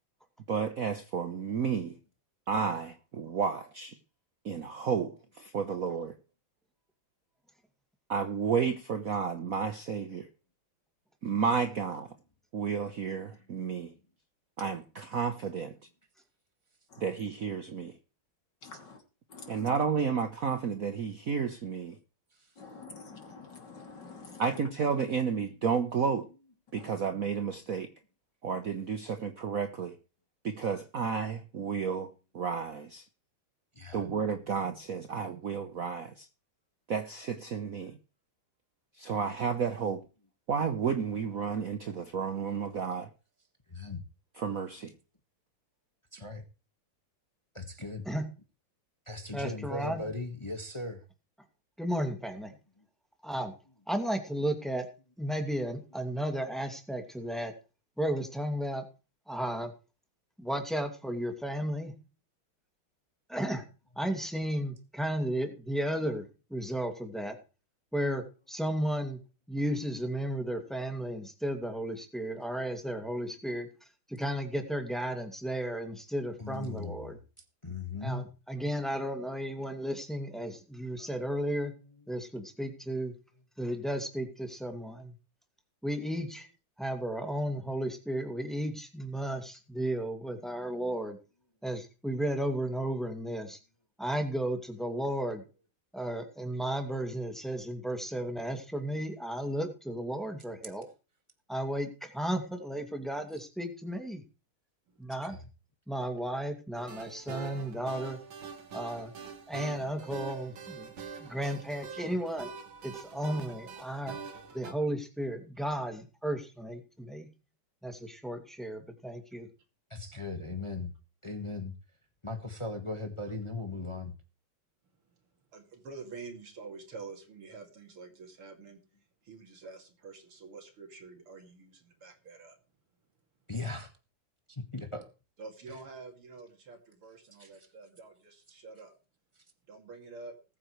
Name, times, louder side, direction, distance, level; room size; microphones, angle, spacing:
voice 1, 0.5-2.0 2.5-4.0 4.4-6.2 8.1-10.3 11.2-12.1 12.5-13.9 14.6-15.7 17.0-17.9 19.5-22.0 24.4-26.2 26.7-27.9 28.4-30.0 30.4-32.1 32.3-33.0 33.9-36.3 36.9-38.0 39.0-40.0 40.5-43.1 44.4-44.9, right 6 dB, 50° right, 1.2 m, -31 dB
voice 2, 18.6-19.0 19.3-19.7 22.5-24.7 26.7-27.0, left 4 dB, 55° left, 3.5 m, -48 dB
voice 3, 43.7-44.0 46.1-46.5 47.5-48.1 49.1-51.0 52.8-52.9 76.4-77.2 77.6-78.3 81.0-81.1 105.2-105.4 119.9-120.9 121.2-121.7 122.2-124.1 133.5-133.9 134.5-135.1 135.7-135.8 137.4-137.5, left 3 dB, 15° left, 1.5 m, -38 dB
voice 4, 49.3-50.1 51.8-52.5 53.2-53.5 53.9-54.9 55.2-57.5 58.0-58.9 59.3-59.7 60.4-61.9 63.3-63.6 64.0-67.4 67.9-69.2 69.5-73.7 74.1-77.2 78.0-81.7 82.1-83.1 83.6-85.1 85.8-86.5 86.8-91.2 91.6-93.6 94.0-95.4 95.9-100.9 101.5-104.2 105.0-105.4 105.9-108.2 108.7-109.1 109.5-110.9 111.2-112.5 112.8-114.2 114.5-117.3 117.8-119.5, right 1 dB, ahead, 2.2 m, -34 dB
Positive tune, 106.7-114.7, right 6 dB, 65° right, 2.4 m, -44 dB
voice 5, 125.5-128.8 129.2-132.6 135.4-138.9 139.7-140.3, right 4 dB, 85° right, 3.5 m, -47 dB
20.0 x 9.1 x 3.2 m
omnidirectional pair, 2.3 m